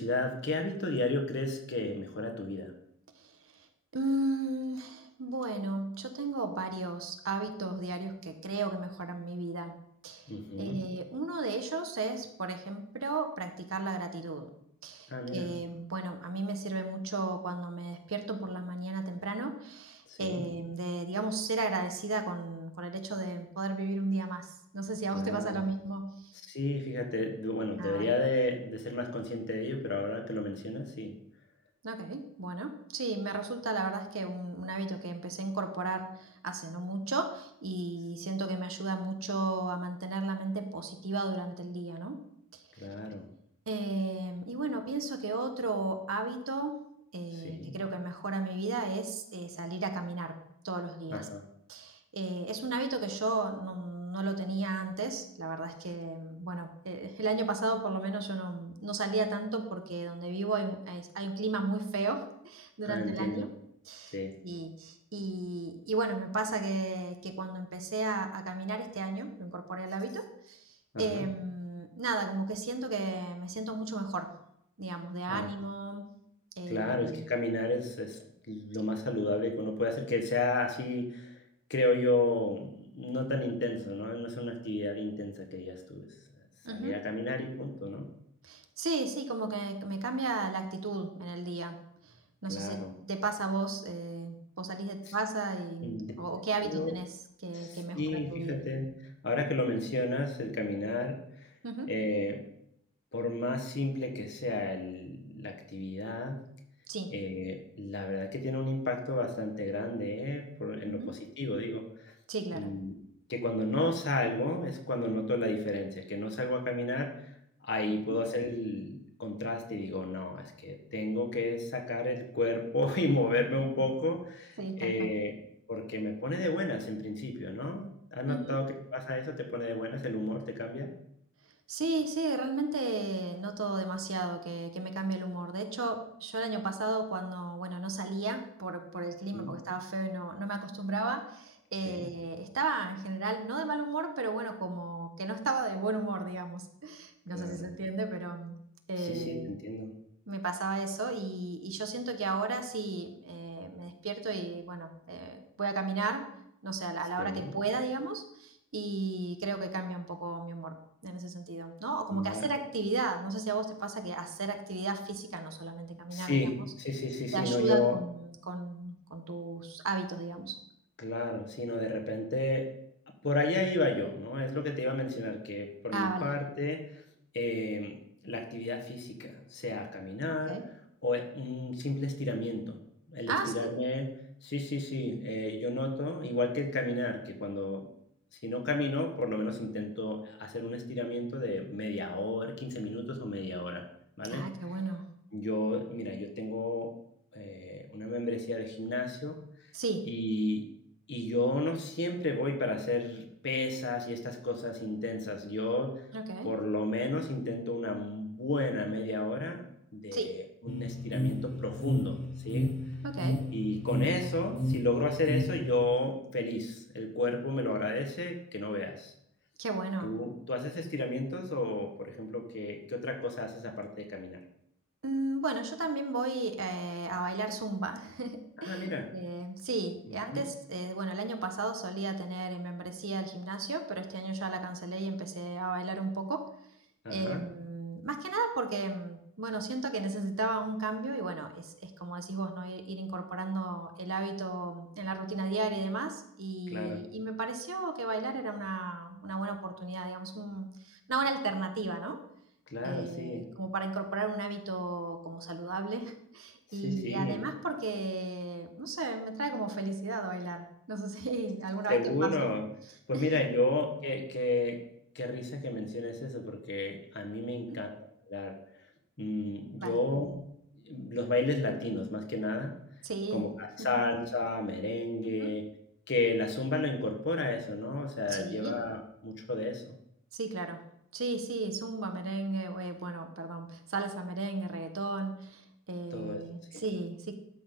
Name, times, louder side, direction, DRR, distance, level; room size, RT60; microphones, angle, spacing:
voice 1, 0.0-2.7 10.3-10.8 15.1-15.4 20.1-20.5 25.1-25.6 26.5-31.1 42.8-43.3 47.3-47.7 51.1-51.4 62.9-63.5 64.1-64.3 70.9-71.2 75.3-75.5 76.7-78.2 78.5-81.3 81.7-86.1 86.7-88.1 92.5-92.9 95.1-95.2 95.8-96.1 96.6-96.9 97.5-98.8 99.2-101.2 101.9-102.4 103.1-106.4 107.1-112.1 112.5-112.9 113.3-117.1 117.6-125.3 125.7-128.6 128.9-130.9 139.3-139.5 141.8-142.1 147.3-147.7 149.0-149.9 157.2-157.5 162.1-162.4 166.1-166.5 166.8-168.0 171.0-172.6 173.2-176.8 177.3-178.0 178.2-180.6 181.0-182.8 183.1-184.1 184.4-187.8 188.4-193.8 194.2-194.5 195.3-196.9 197.3-199.3 200.0-200.6 201.1-205.9 206.4-209.6 209.9-212.2 212.4-212.7 213.5-219.1 220.0-224.4 228.6-229.0 230.3-230.4 237.0-237.4 246.7-247.0 252.7-253.4 256.8-257.4 261.9-262.6 263.1-264.8 265.1-267.9 268.3-268.5 269.2-270.4 270.8-272.7 273.3-275.6 276.1-279.8 286.1-286.4 286.7-286.8, left 2 dB, 55° left, 4 dB, 1.4 m, -32 dB
voice 2, 3.9-14.5 14.8-26.3 27.8-28.1 31.8-42.2 42.5-42.9 43.7-46.8 47.1-50.3 50.6-51.3 51.7-63.5 63.9-64.2 64.4-70.6 71.0-74.3 74.8-76.0 76.6-77.3 78.8-78.9 86.6-87.0 88.4-91.8 92.4-92.8 93.0-97.1 97.4-98.6 101.6-101.9 106.9-107.1 110.8-111.1 112.3-112.7 118.1-118.2 124.6-125.1 128.3-128.7 131.7-148.5 148.9-149.6 150.3-156.2 156.6-160.7 161.0-166.5 167.3-170.6 175.9-176.3 180.5-180.6 183.3-183.7 194.3-195.1 199.7-200.1 206.1-206.5 210.1-210.3 213.0-213.4 219.6-220.2 225.0-236.5 237.1-252.2 252.8-262.5 263.1-263.4 267.7-267.8 269.8-270.0 273.0-273.5 273.8-273.9 275.4-275.5 278.3-278.8 280.3-280.8 281.1-285.6 285.9-287.4, right 3 dB, 80° right, 7 dB, 1.1 m, -34 dB
sound 1, 210.7-215.9, left 1 dB, 5° left, 0.9 m, -33 dB
12.5 x 6.3 x 3.9 m, 0.72 s
head